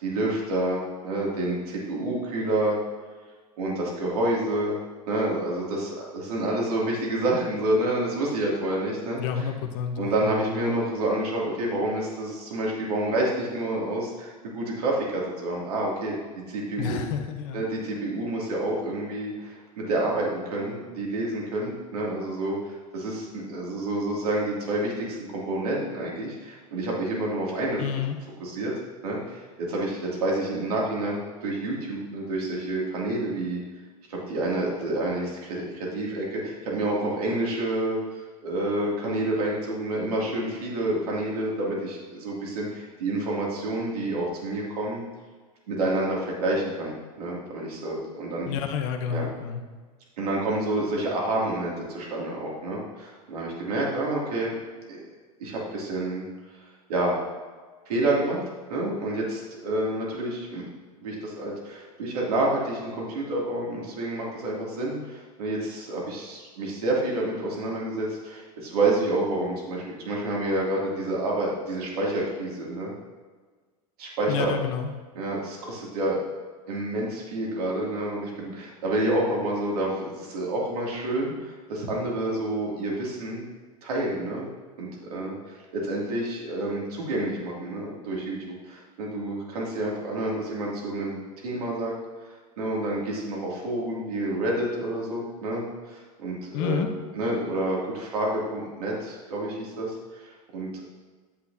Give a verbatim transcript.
die Lüfter, ne, den C P U-Kühler und das Gehäuse, ne? Also, das das sind alles so wichtige Sachen so, ne? Das wusste ich halt vorher nicht, ne? Ja, hundert Prozent, Und dann ja. habe ich mir noch so angeschaut, okay, warum ist das zum Beispiel warum reicht nicht nur aus, 'ne gute Grafikkarte zu haben? Ah, okay, die C P U, ne? Ja. Die C P U muss ja auch irgendwie mit der arbeiten können, die lesen können, ne? Also, so das ist n also, so sozusagen die zwei wichtigsten Komponenten eigentlich. Und ich habe mich immer nur auf eine f f Mhm. fokussiert, ne? Jetzt habe ich jetzt weiß ich im Nachhinein durch YouTube, ne, durch solche Kanäle wie ich glaube, die eine der eine hieß Kre Kreativ-Ecke. Ich habe mir auch noch englische, äh, Kanäle reingezogen, ne? Immer schön viele Kanäle, damit ich so bisschen die Informationen, die auch zu mir kommen, miteinander vergleichen kann, ne? Damit ich so und dann Ja, ja, ja. genau, ja. Und dann kommen so solche Aha-Momente zustande auch, ne? Und dann habe ich gemerkt: „Ah, okay, äh, ich habe bisschen, ja, Fehler gemacht“, ne? Und jetzt, äh, natürlich, hm, wie ich das halt durch halt nachhaltigen Computerbauen und deswegen macht das einfach Sinn. Ne, jetzt habe ich mich sehr viel damit auseinandergesetzt. Jetzt weiß ich auch, warum zum Beispiel zum Beispiel haben wir ja grade diese Arbeit diese Speicherkrise, ne? Ja, Speicher genau. ja, das kostet ja immens viel grade, ne? Und ich bin da bin ich auch noch mal so da f es ist auch immer schön, dass andere so ihr Wissen teilen, ne? Und, äh, letztendlich, ähm, zugänglich machen, ne, durch YouTube. Ne, du kannst dir einfach anhören, was jemand zu 'nem Thema sagt, ne, und dann gehst du noch auf Foren wie Reddit oder so, ne? Und, äh Mhm. ne oder gutefrage Punkt net, glaube ich, hieß das. Und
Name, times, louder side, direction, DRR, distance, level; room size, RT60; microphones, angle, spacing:
voice 1, 0.0-2.8 3.6-4.8 5.1-9.2 10.0-16.1 16.5-17.0 17.5-27.8 28.4-28.7 29.0-29.4 29.7-33.6 34.1-45.0 45.7-48.5 49.1-49.3 50.2-54.5 54.9-55.0 55.4-56.2 56.9-57.2 57.9-58.4 58.7-60.6 61.0-72.9 74.0-74.5 75.1-76.2 76.7-83.5 83.8-84.5 84.8-91.9 92.6-96.9 97.1-100.8, right 1 dB, 75° right, -3 dB, 2.7 m, -28 dB
voice 2, 9.2-10.7 16.8-17.6 27.8-28.2 48.4-49.6 74.3-74.9 96.5-96.9, left 7 dB, 60° left, 5 dB, 1.0 m, -30 dB
9.9 x 8.3 x 2.8 m, 1.4 s
hypercardioid pair, 90°, 20 cm